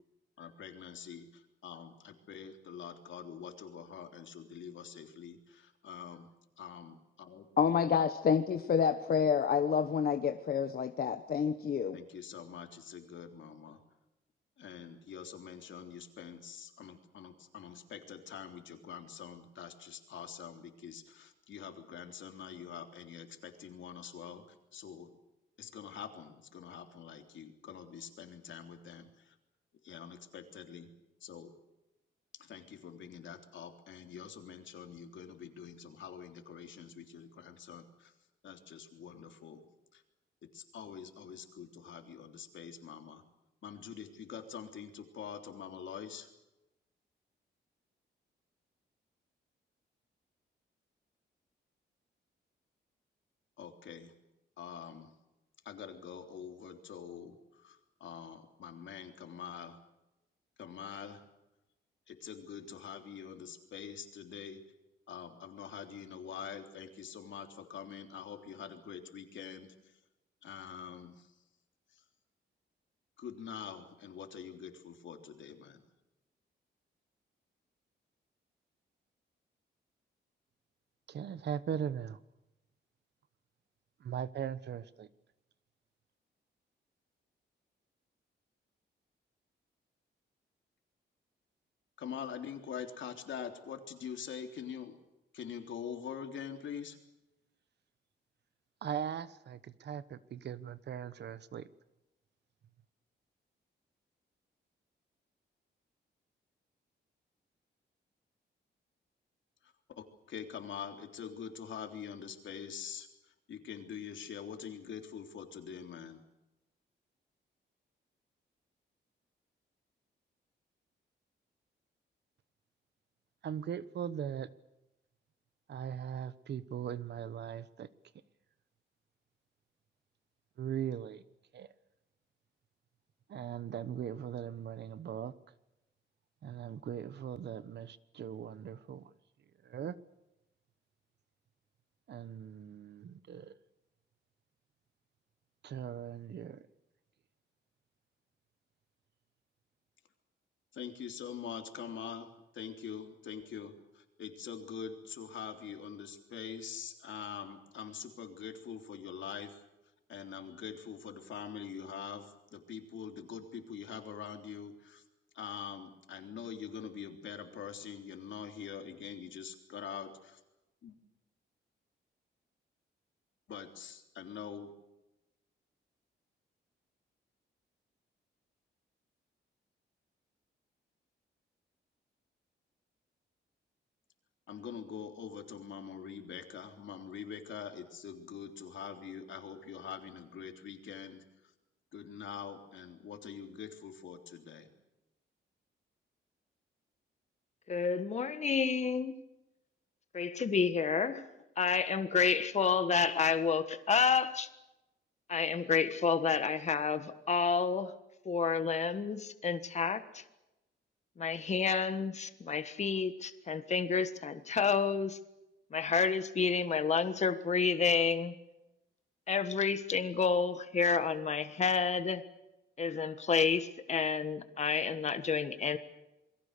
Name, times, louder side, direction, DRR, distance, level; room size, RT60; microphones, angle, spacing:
voice 1, 0.4-6.3 6.6-7.7 11.9-13.8 14.6-25.1 25.6-29.4 29.8-30.9 31.2-31.5 32.3-38.1 38.4-39.6 39.9-40.0 40.4-43.2 43.6-46.3 53.6-54.1 54.6-55.1 55.7-59.8 60.6-61.3 62.1-64.6 65.1-69.9 70.4-71.3 71.9-72.0 73.2-75.8 92.0-95.0 95.3-97.0 109.6-116.2 150.7-159.6 160.1-165.0 165.3-170.4 170.8-171.0 173.5-174.7 184.5-191.5 191.9-194.7, left 8 dB, 80° left, 5 dB, 3.5 m, -45 dB
voice 2, 7.6-12.0, left 7 dB, 50° left, 8 dB, 1.2 m, -28 dB
voice 3, 81.1-82.2 84.0-85.1 98.8-101.7 123.4-124.5 125.7-127.9 130.6-131.2 131.5-131.7 133.3-135.3 136.4-139.1 139.6-140.0 142.1-143.5 145.6-146.7, right 8 dB, 65° right, 15 dB, 1.1 m, -39 dB
voice 4, 197.7-199.2 200.1-201.3 201.6-204.5 205.3-207.9 208.2-210.2 211.2-215.2 215.7-218.3 219.3-222.2 222.8-225.8, left 6 dB, 35° left, 11 dB, 1.4 m, -30 dB
28.0 x 22.5 x 6.8 m, 0.95 s
wide cardioid pair, 170°, 19 cm